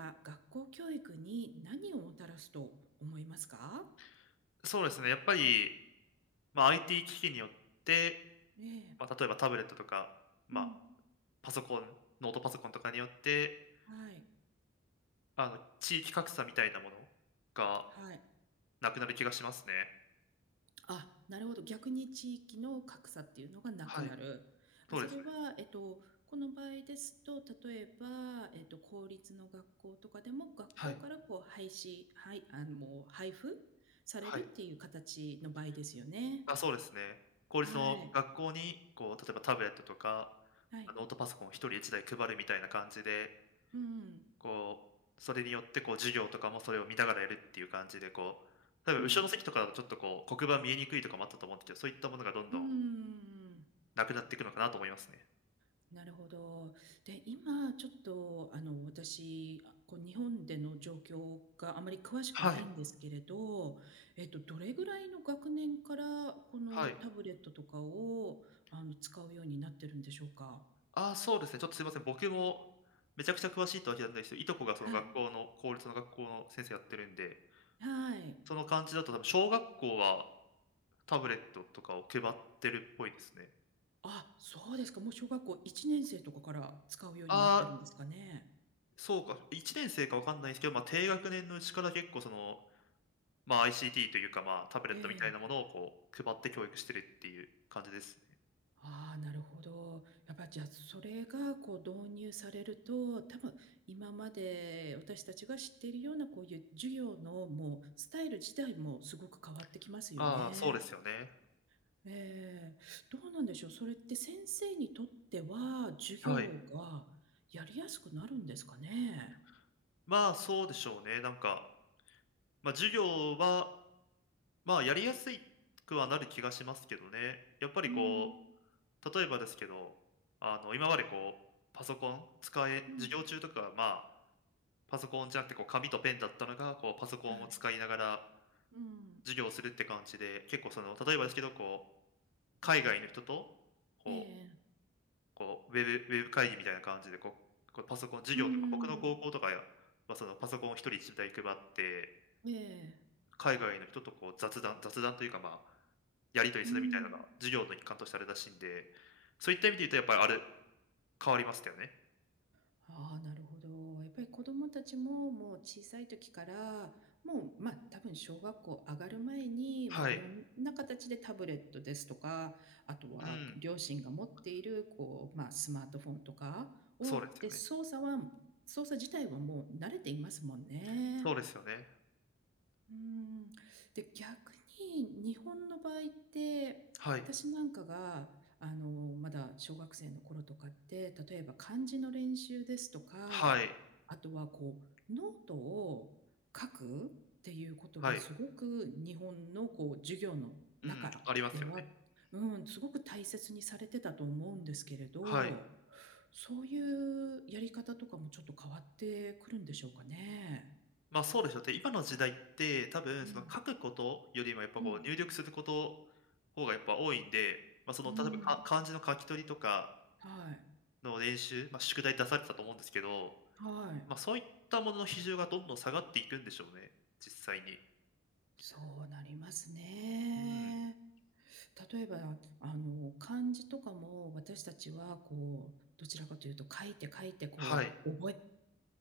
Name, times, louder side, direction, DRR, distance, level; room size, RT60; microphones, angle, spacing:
voice 1, 0.0-2.7 3.0-3.9 8.6-9.0 10.5-10.8 13.9-14.2 17.9-18.2 20.9-24.4 24.7-26.0 26.3-33.6 34.1-36.4 37.6-38.1 40.7-40.9 43.7-44.2 49.0-49.2 52.5-53.7 55.9-68.4 68.7-70.6 74.8-75.0 77.8-78.4 84.0-88.5 94.9-95.3 98.8-110.8 112.0-117.1 117.5-119.4 127.9-128.4 132.9-133.1 137.3-137.5 138.7-139.2 144.1-144.6 148.3-149.1 152.4-153.0 156.6-157.1 162.8-166.9 167.2-176.7 177.0-178.3 178.7-181.3 182.9-186.8 187.3-188.3 188.6-193.5 194.1-194.8 195.1-196.1 196.5-197.1 197.4-200.6 200.8-201.2 201.5-201.8 202.3-205.6 205.9-210.7 213.2-213.5 214.8-215.0 218.0-218.6 220.2-220.6 223.6-224.1 228.6-231.0 231.4-235.7 236.0-238.3, right 4 dB, 80° right, 13 dB, 0.7 m, -43 dB
voice 2, 4.6-5.7 6.5-7.5 7.9-8.1 9.2-9.6 9.9-10.1 10.5-10.7 11.4-11.9 12.2-13.5 15.4-17.0 17.6-17.8 18.8-19.9 23.9-24.1 24.9-25.1 30.8-31.0 34.2-34.4 36.5-37.1 37.5-40.3 40.9-43.3 44.4-44.8 45.2-48.3 48.9-52.6 54.0-55.0 62.3-62.6 66.7-66.9 71.0-72.5 73.2-77.3 78.5-80.2 81.1-82.3 82.6-83.5 87.3-87.6 89.0-92.6 93.5-97.5 97.7-98.1 110.2-111.3 116.2-116.5 120.1-121.6 122.6-123.6 124.7-125.4 125.9-127.4 127.6-128.3 129.0-129.9 130.4-131.3 131.7-132.2 132.5-134.0 134.9-138.2 139.3-141.8 142.6-143.4 144.0-144.2 145.4-147.3 147.7-148.5 148.8-149.6 150.1-152.1 153.4-153.9 154.2-155.6 156.3-157.1 157.4-159.1 159.4-160.4 161.2-161.9 169.9-170.2 173.2-173.6 177.0-177.3 181.2-181.8 187.0-187.3 193.3-193.7 198.0-198.2 200.8-201.5 205.2-205.5 211.1-212.3 212.6-215.9 216.6-217.6 217.9-219.9 221.0-223.3 224.2-224.4 224.7-226.9 227.2-227.8 230.4-230.7 237.6-237.9, left 6 dB, 80° left, 11 dB, 0.7 m, -36 dB
20.0 x 6.8 x 6.9 m, 0.87 s
head